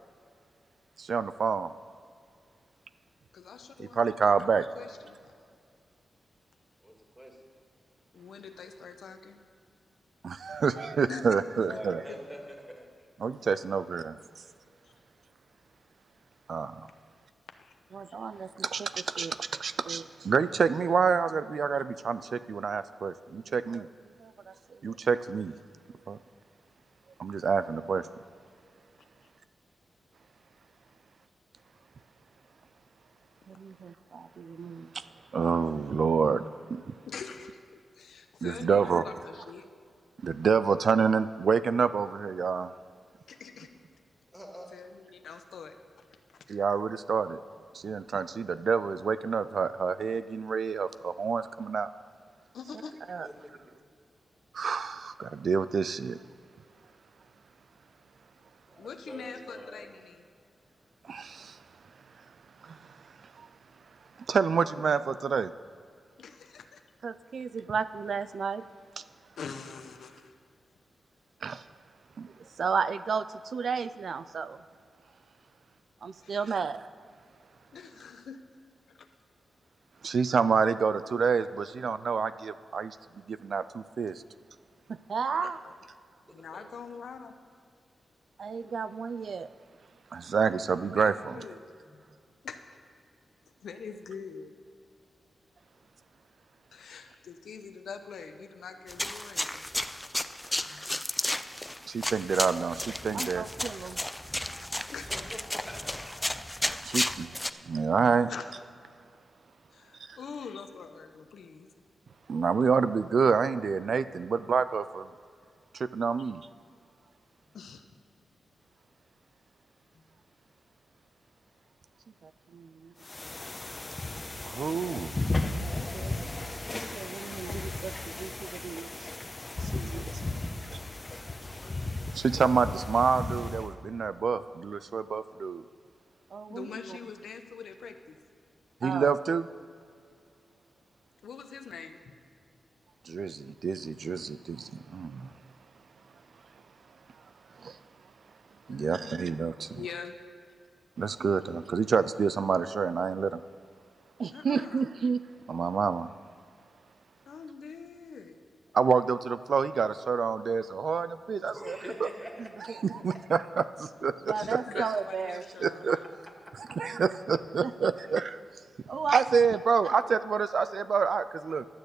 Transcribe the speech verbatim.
She on the phone. He probably called back. What's the question? When did they start talking? Oh, you texting over here. Uh, Girl, you check me. Why I gotta be? I gotta be trying to check you when I ask a question. You check me. You check me. I'm just asking the question. Oh Lord, this devil, the devil turning and waking up over here, y'all. He already started. She didn't turn. See, the devil is waking up. Her, her head getting red. Her, her horns coming out. Gotta deal with this shit. What you mad for today, Nene? Tell him what you mad for today. Cause Kizzy blocked me last night. So I, it go to two days now. So I'm still mad. She's talking about it go to two days, but she don't know I give. I used to be giving out two fists. Not going around. I ain't got one yet. Exactly. So be grateful. That is good. Cause Kizzy did not play. He did not get a ring. She think that I know. She think that. She, yeah, all right. Ooh, let's start working, please. Now we ought to be good. I ain't did Nathan, but block her for tripping on me. Ooh. She talking about the small dude that was in there buff, the little short buff dude. Oh, the one she was dancing with at practice. He uh, left too? What was his name? Drizzy, Dizzy, Drizzy, Dizzy. Mm. Yeah, I think he left too. Yeah. That's good though, because he tried to steal somebody's shirt and I ain't let him. On my mama. I'm dead. I walked up to the floor, he got a shirt on there, so hard in the bitch. I said, yeah, that's so embarrassing. Oh, I, I said, bro, I texted him this. I said, bro, because look,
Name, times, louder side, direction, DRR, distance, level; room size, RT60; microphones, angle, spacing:
voice 1, 1.0-1.7 3.8-4.7 10.2-12.0 13.2-14.2 16.5-16.9 17.9-22.2 22.5-23.8 24.2-24.3 24.8-25.5 26.1-26.2 27.2-28.1 33.5-35.0 35.3-36.4 36.7-36.9 38.4-39.0 40.2-42.7 46.5-47.4 47.7-51.9 53.1-53.3 54.5-56.2 61.0-61.6 62.6-63.0 63.2-63.5 64.3-65.5 67.0-68.6 69.0-69.1 71.4-71.6 72.2-72.3 72.6-74.6 76.0-76.8 80.0-83.0 83.3-84.2 84.9-85.6 88.4-89.5 90.1-91.4 101.9-104.0 106.8-108.3 110.0-110.2 112.3-115.1 115.7-116.4 122.2-122.9 124.4-125.2 125.9-126.2 126.7-127.9 128.2-128.9 129.6-130.1 132.1-135.6 136.3-136.7 138.8-139.5 143.1-145.3 147.6-147.8 148.7-149.8 151.0-153.4 154.2-155.2 155.5-156.1 158.7-162.1 162.8-166.0 166.8-168.4 168.9-171.7, right 6 dB, 65° right, 14 dB, 0.3 m, -28 dB
voice 2, 3.3-5.3 8.1-9.4 11.1-11.2 11.5-11.8 12.1-12.2 17.5-17.7 37.1-39.7 43.3-43.7 44.7-45.8 46.1-46.4 52.5-53.0 58.8-60.2 66.2-66.8 69.4-70.3 76.2-76.6 77.7-78.5 78.9-79.1 85.3-85.7 86.3-87.4 90.8-91.6 92.4-92.6 93.6-94.5 96.7-99.6 104.9-105.3 106.9-107.2 108.3-108.4 109.7-111.7 117.5-117.9 119.9-120.1 136.5-138.2 141.2-142.1 148.7-149.2 149.7-150.2 154.3-154.9 157.3-158.4 164.4-165.8, left 6 dB, 85° left, 7 dB, 0.8 m, -44 dB
voice 3, 6.8-7.4 10.9-11.1 11.7-13.1 44.3-44.7 46.5-46.6 53.2-53.5 58.7-59.9 86.3-86.6 91.8-92.0 100.6-100.8 105.1-106.5 117.4-117.5 161.5-162.8 168.0-168.1, equal, 10° right, 0 dB, 2.4 m, -45 dB
sound 1, 98.9-107.5, left 1 dB, 10° left, 0.4 m, -33 dB
sound 2, 123.0-133.7, left 2 dB, 30° left, 0.9 m, -35 dB
12.0 x 6.6 x 8.1 m, 2.2 s
cardioid pair, 80°, 0 cm